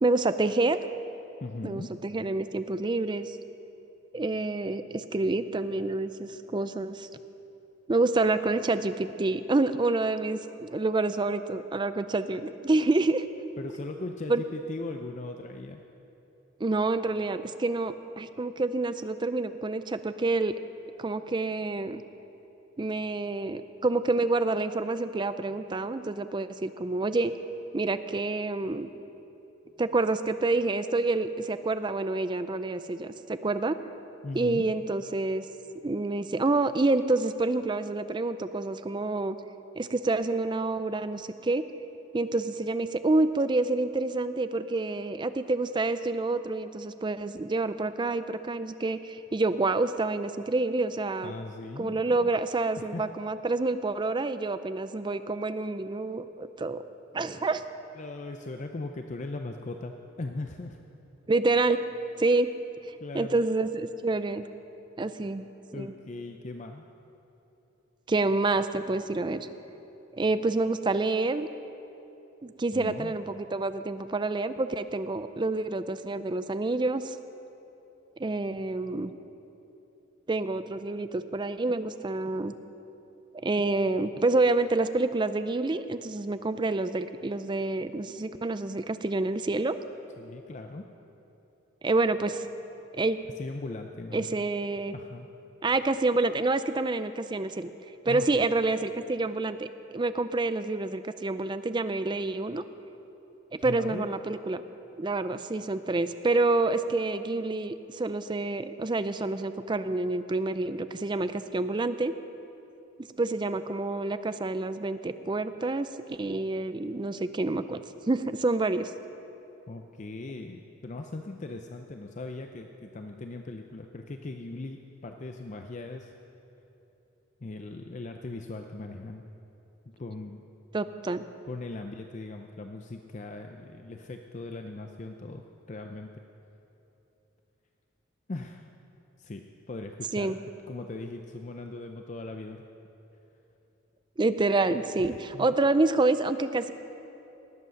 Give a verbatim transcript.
Me gusta tejer, me Ujú. gusta tejer en mis tiempos libres, eh, escribir también a veces cosas. Me gusta hablar con el ChatGPT, uno de mis lugares favoritos, hablar con ChatGPT. Pero solo con Por- ChatGPT o alguna otra I A. No, en realidad es que no, ay, como que al final solo termino con el chat porque él como que me, como que me guarda la información que le ha preguntado, entonces le puedo decir como, oye, mira que, mm, ¿te acuerdas que te dije esto? Y él se acuerda, bueno, ella en realidad es ella, se acuerda. Y Ujú. entonces me dice, oh, y entonces, por ejemplo, a veces le pregunto cosas como, es que estoy haciendo una obra, no sé qué. Y entonces ella me dice, uy, podría ser interesante porque a ti te gusta esto y lo otro, y entonces puedes llevarlo por acá y por acá y no sé qué. Y yo, wow, esta vaina es increíble, o sea, Ah, ¿cómo lo sí. logra? O sea, es- va como a tres mil por hora y yo apenas voy como en un minuto. No, y suena como que tú eres la mascota. Literal, sí. Claro. Entonces es, es chévere. Así, sí. Ok, ¿qué más? ¿Qué más te puedo decir? A ver. Eh, pues me gusta leer. Quisiera tener un Mm. poquito más de tiempo para leer porque ahí tengo los libros del Señor de los Anillos. em, Tengo otros libritos por ahí. Me gusta, eh, pues obviamente las películas de Ghibli. Entonces me compré los de, los de, no sé si conoces El Castillo en el Cielo. Sí, claro. Eh, bueno, pues eh, Castillo ambulante, no el... ese... Ajá. Ah, el Castillo Ambulante. No, es que también hay un Castillo en el Cielo. Ah, Pero ok. sí, en realidad es el Castillo Ambulante. Me compré los libros del Castillo Ambulante, ya me leí uno. Eh, Pero ¿Son es mejor la tres? película, la verdad, sí, son tres. Pero es que Ghibli solo se, o sea, ellos solo se enfocaron en el primer libro que se llama El Castillo Ambulante. Después se llama como La Casa de las Veinte Puertas y el no sé qué, no me acuerdo. Son varios. Ok. Pero bastante interesante. No sabía que, que también tenían películas. Creo que, que Ghibli, parte de su magia es el, el arte visual que manejan con, Total. con el ambiente, digamos, la música, el, el efecto de la animación, todo, realmente. Sí, podría escuchar, Sí, como te dije, Summonando Demo toda la vida. literal, sí. Otro de mis hobbies, aunque casi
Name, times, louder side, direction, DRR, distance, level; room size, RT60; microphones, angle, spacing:
voice 1, 0.0-0.8 1.6-3.4 4.1-7.1 7.9-13.3 14.3-14.4 16.6-20.5 21.0-22.0 22.8-27.3 27.7-28.9 29.8-33.7 34.3-35.4 35.8-39.4 39.8-41.6 42.1-51.3 51.8-56.8 57.1-57.6 61.3-61.8 62.2-62.5 62.8-64.5 65.0-65.4 65.7-65.9 68.1-69.5 70.1-71.5 72.4-77.2 78.2-79.1 80.3-82.5 83.4-89.8 91.8-92.5 92.9-93.2 94.1-95.0 95.6-97.7 98.1-99.7 99.9-102.6 103.5-104.6 105.0-112.1 113.2-117.8 118.1-118.9 130.7-131.3 140.1-140.4 144.2-146.7, right 2 dB, 25° right, 12 dB, 0.4 m, -28 dB
voice 2, 1.4-1.9 13.6-15.8 34.2-34.7 51.2-52.3 52.8-53.0 57.9-60.8 63.0-63.4 65.7-66.9 72.7-73.1 90.2-90.9 93.4-94.4 94.9-95.3 98.1-98.4 103.6-104.1 119.7-126.1 127.4-129.2 130.0-130.4 131.4-136.1 138.3-138.7 139.2-139.4 139.7-140.4 140.7-142.6 145.0-145.5, left 2 dB, 35° left, 5 dB, 0.5 m, -39 dB
18.5 x 8.1 x 6.4 m, 3.0 s
head